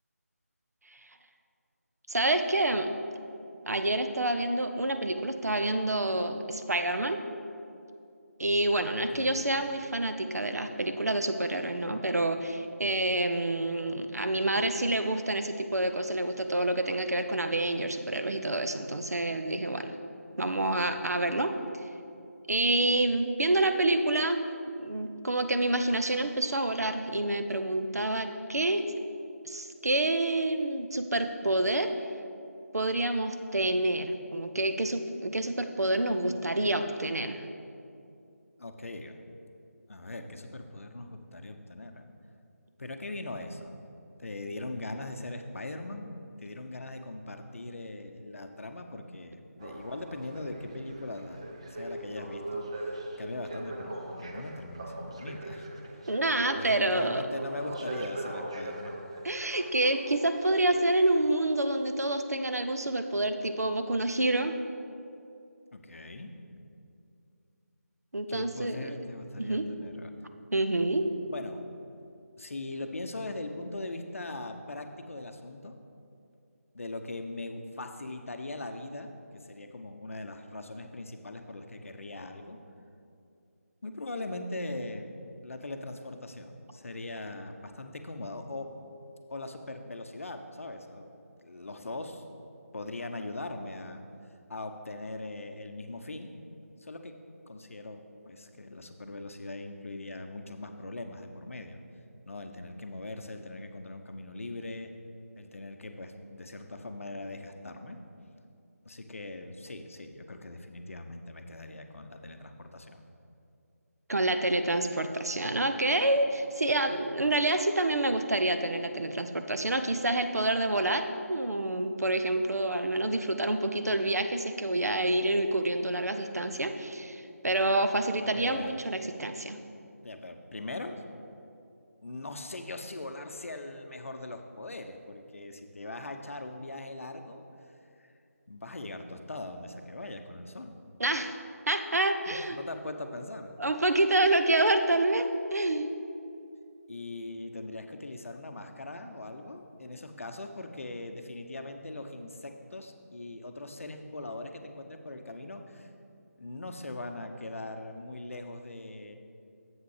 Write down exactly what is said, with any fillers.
¿Sabes qué? Ayer estaba viendo una película, estaba viendo Spider-Man. Y bueno, no es que yo sea muy fanática de las películas de superhéroes, ¿no? Pero eh, a mi madre sí le gustan ese tipo de cosas, le gusta todo lo que tenga que ver con Avengers, superhéroes y todo eso. Entonces dije, bueno, vamos a, a verlo. Y viendo la película, como que mi imaginación empezó a volar y me preguntaba qué, qué superpoder podríamos tener, como que, qué, su- qué superpoder nos gustaría obtener. Ok, a ver, ¿qué superpoder nos gustaría obtener? ¿Pero a qué vino eso? ¿Te dieron ganas de ser Spider-Man? ¿Te dieron ganas de compartir eh, la trama? Porque de- igual dependiendo de qué película la- sea la que hayas visto, cambia bastante, pero ninguna termina siendo bonita. Nada, Yo pero definitivamente no me gustaría ser Spider-Man. que quizás podría ser en un mundo donde todos tengan algún superpoder tipo Boku no Hero. Ok, ¿qué Entonces, poder te gustaría tener? ujú, ujú, Bueno, si lo pienso desde el punto de vista práctico del asunto, de lo que me facilitaría la vida, que sería como una de las razones principales por las que querría algo, muy probablemente la teletransportación sería bastante cómoda o, o la supervelocidad, ¿sabes? Los dos podrían ayudarme a, a obtener eh, el mismo fin, solo que considero pues que la supervelocidad incluiría muchos más problemas de por medio, ¿no? El tener que moverse, el tener que encontrar un camino libre, el tener que pues de cierta manera desgastarme. Así que sí, sí, yo creo que definitivamente me quedaría con la teletransportación. con la teletransportación, ¿ok? Sí, ah, en realidad sí también me gustaría tener la teletransportación o quizás el poder de volar. mm, Por ejemplo, al menos disfrutar un poquito el viaje si es que voy a ir cubriendo largas distancias, pero A facilitaría ver, mucho la existencia. ya, pero primero, no sé yo si volar sea el mejor de los poderes, porque si te vas a echar un viaje largo, vas a llegar tostada donde sea que vayas con el sol. ¿No, no te has puesto a pensar? Un poquito de bloqueador tal vez. Y tendrías que utilizar una máscara o algo en esos casos porque definitivamente los insectos y otros seres voladores que te encuentres por el camino no se van a quedar muy lejos de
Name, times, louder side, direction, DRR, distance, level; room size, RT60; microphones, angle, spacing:
voice 1, 2.1-2.9 3.7-7.2 8.4-19.9 20.4-21.5 22.5-24.5 24.8-28.8 29.4-31.9 32.7-37.5 56.1-57.2 59.2-64.5 68.1-69.0 69.4-69.7 70.5-71.1 114.1-129.6 141.0-141.4 141.7-142.6 143.6-145.9, right 1 dB, 75° right, 7 dB, 0.6 m, -28 dB
voice 2, 38.6-39.2 39.9-42.1 42.8-43.7 44.2-46.1 46.4-51.4 51.7-55.7 56.5-59.0 65.7-66.3 68.3-70.1 71.2-71.6 72.4-75.7 76.7-82.6 83.8-85.1 85.4-88.7 89.3-91.1 91.4-92.2 92.7-94.0 94.5-96.3 96.8-97.1 97.5-101.8 102.3-104.9 105.4-108.0 108.8-113.0 128.2-128.8 130.0-131.0 132.0-137.4 138.5-140.8 142.3-143.5 146.9-155.9 156.4-159.1, left 2 dB, 55° left, 6 dB, 0.6 m, -40 dB
sound 1, 49.6-61.2 61.8-61.9, right 1 dB, 20° right, 0.4 m, -41 dB
7.5 x 5.8 x 4.8 m, 2.5 s
figure-of-eight pair, 160°, 9 cm